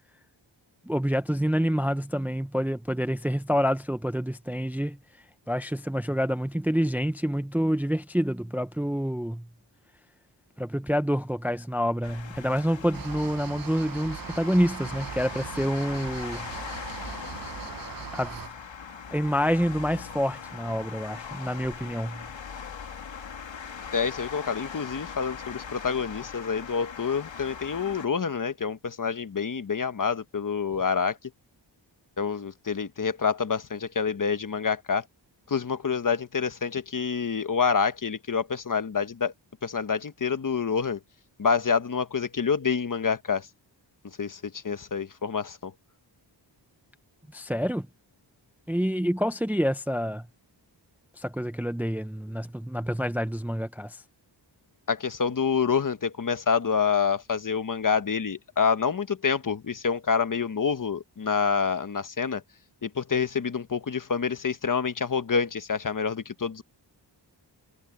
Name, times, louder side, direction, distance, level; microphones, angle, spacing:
voice 1, 0.9-5.0 5.5-9.5 10.6-16.5 18.1-18.5 19.1-22.3 47.3-47.9 48.7-50.3 51.2-54.0, equal, 5° right, 0.6 m, -27 dB
city street traffic passing cars, 12.0-28.1, left 6 dB, 75° left, 2.4 m, -40 dB
sound 1, 12.9-18.5, right 7 dB, 50° right, 0.9 m, -40 dB
voice 2, 23.9-31.2 32.2-35.1 35.5-39.3 39.6-41.0 41.4-43.5 44.0-45.7 54.9-62.4 62.8-66.6, left 6 dB, 45° left, 1.2 m, -27 dB
wide cardioid pair, 120°, 45 cm